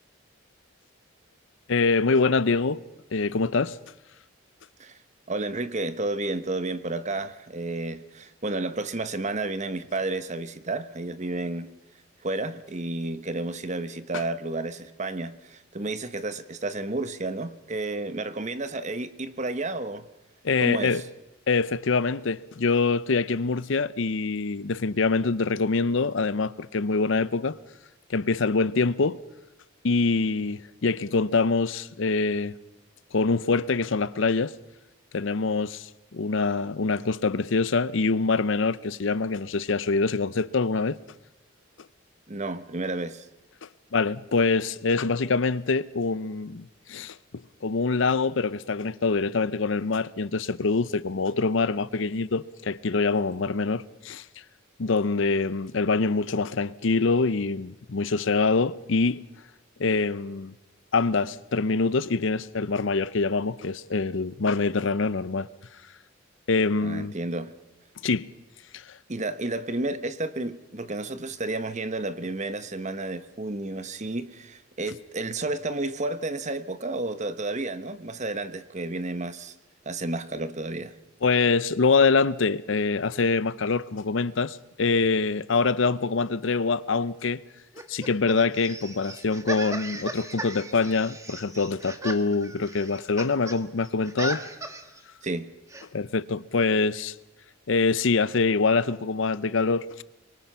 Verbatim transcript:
Eh, muy buenas, Diego. Eh, ¿cómo estás? Hola Enrique, todo bien, todo bien por acá. Eh, bueno, la próxima semana vienen mis padres a visitar, ellos viven fuera y queremos ir a visitar lugares de España. Tú me dices que estás, estás en Murcia, ¿no? ¿Qué- ¿me recomiendas a- ir ir por allá o Eh, cómo es? e- Efectivamente, yo estoy aquí en Murcia y definitivamente te recomiendo, además porque es muy buena época, que empieza el buen tiempo y, y aquí contamos eh, con un fuerte que son las playas. Tenemos una, una costa preciosa y un mar menor que se llama, que no sé si has oído ese concepto alguna vez. No, primera vez. Vale, pues es básicamente un, como un lago, pero que está conectado directamente con el mar y entonces se produce como otro mar más pequeñito, que aquí lo llamamos mar menor, donde mm, el baño es mucho más tranquilo y muy sosegado y eh, andas tres minutos y tienes el mar mayor que llamamos, que es el mar Mediterráneo normal. Ah, Em, entiendo. sí, Y la, y la primera, esta prim- porque nosotros estaríamos yendo la primera semana de junio, así. Eh, ¿el sol está muy fuerte en esa época o to- todavía, no? Más adelante es que viene más, hace más calor todavía. pues luego adelante eh, hace más calor, como comentas. Eh, ahora te da un poco más de tregua, aunque sí que es verdad que en comparación con otros puntos de España, por ejemplo, donde estás tú, creo que Barcelona, me, ha com- me has comentado. Sí. Perfecto. Pues eh, sí, hace igual hace un poco más de calor,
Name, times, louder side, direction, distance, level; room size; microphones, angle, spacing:
voice 1, 1.7-2.8 3.1-3.8 14.1-14.2 20.4-21.0 21.5-27.6 28.1-29.2 29.8-32.6 33.1-34.5 35.1-41.0 43.6-47.2 47.6-54.2 54.8-59.2 59.8-60.5 60.9-65.5 66.5-67.1 68.0-68.3 68.7-68.8 81.2-87.4 87.9-94.4 95.9-97.1 97.7-100.0, left 4 dB, 65° left, 0.6 m, -25 dB
voice 2, 5.3-11.7 12.2-20.0 20.6-21.0 42.3-43.3 66.8-67.5 69.1-79.5 79.8-80.9 95.2-95.5, right 2 dB, 35° right, 1.1 m, -31 dB
sound 1, 87.7-93.6 93.8-95.0 95.7-95.9, right 2 dB, 15° right, 1.5 m, -37 dB
25.5 x 23.0 x 5.6 m
head